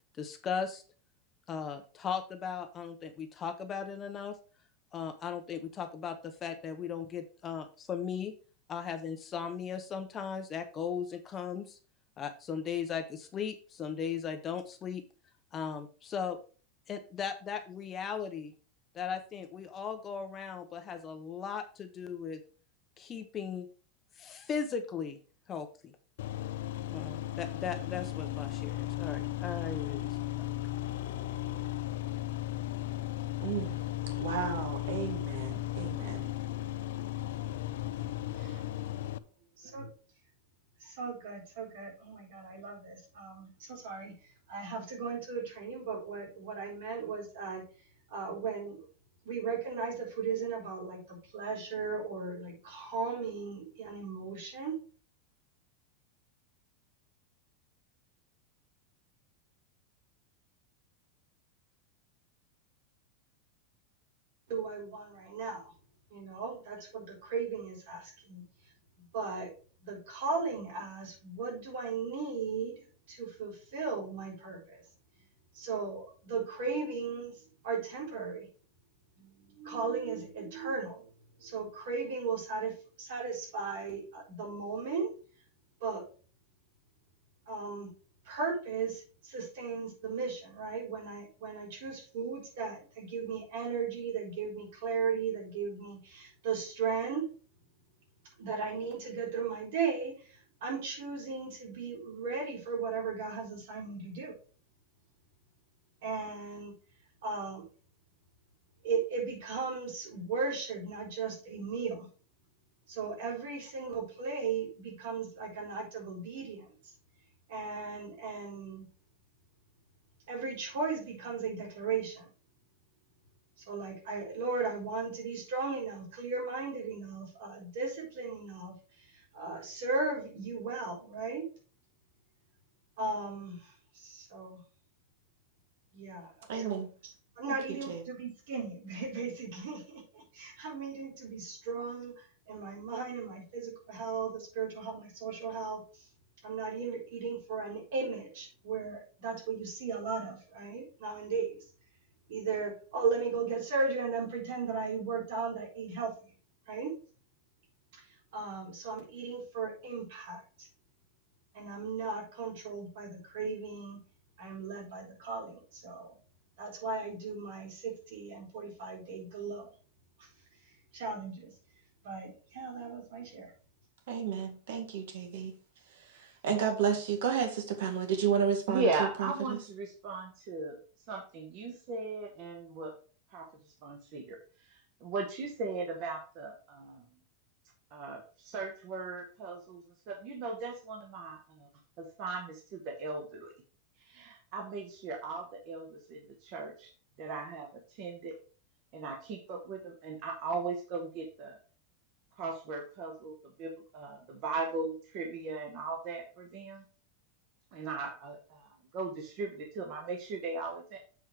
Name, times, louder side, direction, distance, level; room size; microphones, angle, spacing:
voice 1, 0.2-0.8 1.5-4.4 4.9-8.3 8.7-11.8 12.2-15.0 15.5-16.4 16.9-18.5 18.9-22.4 23.0-23.7 24.2-25.2 25.5-25.9 26.9-30.5, left 7 dB, 15° left, 0.6 m, -37 dB
sound 1, 26.2-39.2, left 15 dB, 65° left, 0.4 m, -36 dB
voice 2, 33.4-33.8 34.2-36.3 136.5-137.1 137.5-137.6 137.9-138.0 174.1-175.5 175.9-179.6, right 7 dB, 85° right, 1.8 m, -32 dB
voice 3, 39.6-39.9 40.8-44.1 44.5-47.6 48.1-48.8 49.2-54.8 64.5-65.7 66.1-68.4 69.0-69.6 69.8-72.8 73.1-74.8 75.5-77.3 77.6-78.5 79.2-81.1 81.4-82.7 83.0-85.1 85.8-86.0 87.5-87.9 88.2-97.2 98.4-104.3 106.0-106.7 107.2-107.6 108.8-112.1 112.9-116.7 117.5-118.8 120.3-122.3 123.7-128.7 129.3-131.4 133.0-134.6 135.9-136.8 137.4-142.1 142.5-145.8 146.4-151.6 152.3-156.1 156.7-156.9 158.3-160.7 161.5-164.0 164.4-166.1 166.6-169.7 170.2-170.3 170.9-171.5 172.0-173.5, right 5 dB, 60° right, 3.9 m, -36 dB
voice 4, 178.7-180.8 181.1-182.9 183.3-184.4 184.6-187.0 187.9-191.7 192.0-193.5 194.1-196.9 197.2-197.7 198.0-198.3 198.9-201.6 202.3-206.8 207.7-211.0, right 3 dB, 35° right, 1.0 m, -38 dB
7.7 x 4.5 x 4.6 m
supercardioid pair, 180°, 0 cm